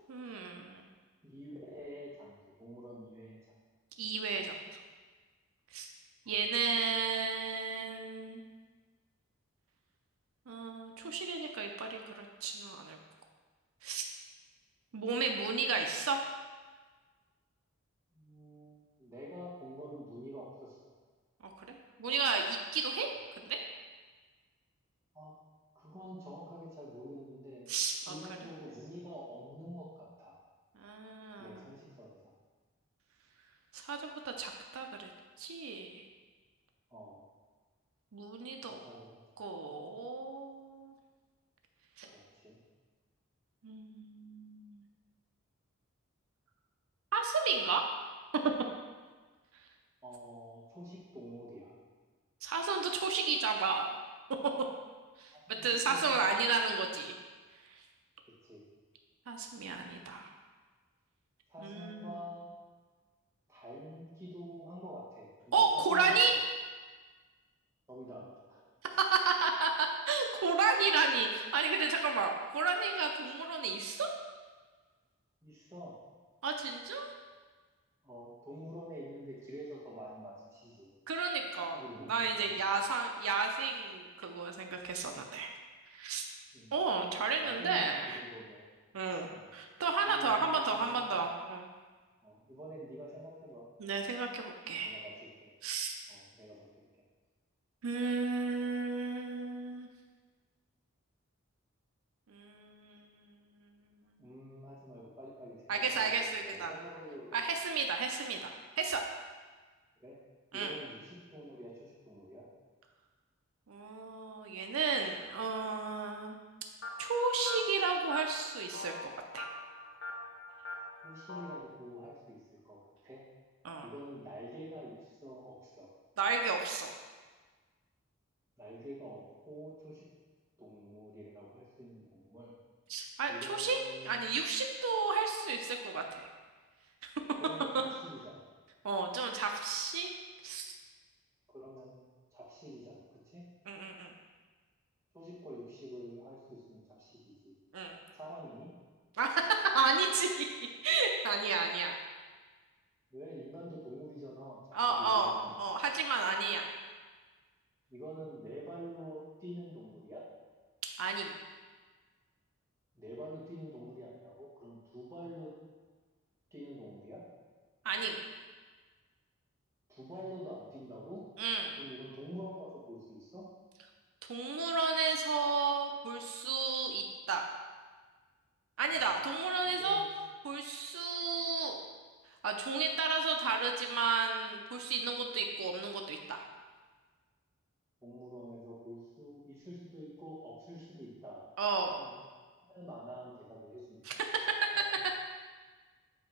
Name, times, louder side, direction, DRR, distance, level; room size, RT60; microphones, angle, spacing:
voice 1, 0.1-0.9 4.0-4.6 5.7-5.9 6.3-8.4 10.5-13.0 13.8-14.0 14.9-16.2 21.6-23.1 23.4-23.6 27.7-28.2 30.8-31.7 33.7-35.1 35.4-36.0 38.1-38.8 39.4-40.9 42.0-42.1 43.6-44.8 47.1-47.8 52.4-53.9 54.4-54.5 55.2-57.1 59.3-60.3 61.6-62.2 65.5-66.3 69.0-74.1 76.4-77.1 81.1-81.8 82.1-85.5 85.9-86.2 86.7-88.2 88.9-91.7 93.8-94.9 95.6-96.0 97.8-99.9 102.3-103.2 105.7-106.7 107.3-109.0 110.5-110.7 113.7-116.4 117.0-119.5 123.6-123.9 126.2-126.9 132.9-133.8 134.0-136.2 137.0-137.1 138.8-140.1 140.4-140.7 143.7-144.1 147.7-148.0 149.2-150.5 150.8-151.9 154.7-156.7 161.0-161.3 167.8-168.2 171.4-171.7 174.3-177.5 178.8-180.0 180.4-181.8 182.4-186.4 191.6-191.9 194.1-194.2, right 5 dB, 90° right, 4 dB, 0.5 m, -33 dB
voice 2, 1.2-3.4 6.2-6.4 18.1-20.8 25.1-25.3 25.7-27.7 28.1-30.4 31.4-32.2 36.9-37.2 38.6-39.2 39.7-39.8 42.1-42.6 50.0-51.7 55.3-56.5 58.4-58.6 61.5-62.5 63.5-66.4 67.9-68.6 75.4-76.0 78.0-80.9 81.5-82.6 86.5-86.7 87.4-87.9 88.1-88.7 89.3-89.5 90.0-91.1 92.2-93.6 94.8-95.5 96.1-96.6 96.9-97.0 104.2-107.6 110.0-110.2 110.5-112.5 121.0-122.8 123.0-123.3 123.8-125.9 128.6-130.1 130.6-132.5 133.3-134.2 137.4-138.4 141.5-142.0 142.3-143.4 145.1-147.5 148.1-148.7 153.1-154.6 154.9-155.5 157.9-160.2 162.9-165.5 166.5-167.2 169.9-171.3 171.8-173.5 178.9-179.2 179.6-180.1 188.0-191.4 191.9-192.1 192.7-194.0 194.7-195.2, equal, 15° right, -7 dB, 1.3 m, -48 dB
sound 1, 116.8-121.6, left 2 dB, 55° left, 0.5 m, -44 dB
7.7 x 2.8 x 4.5 m, 1.4 s
head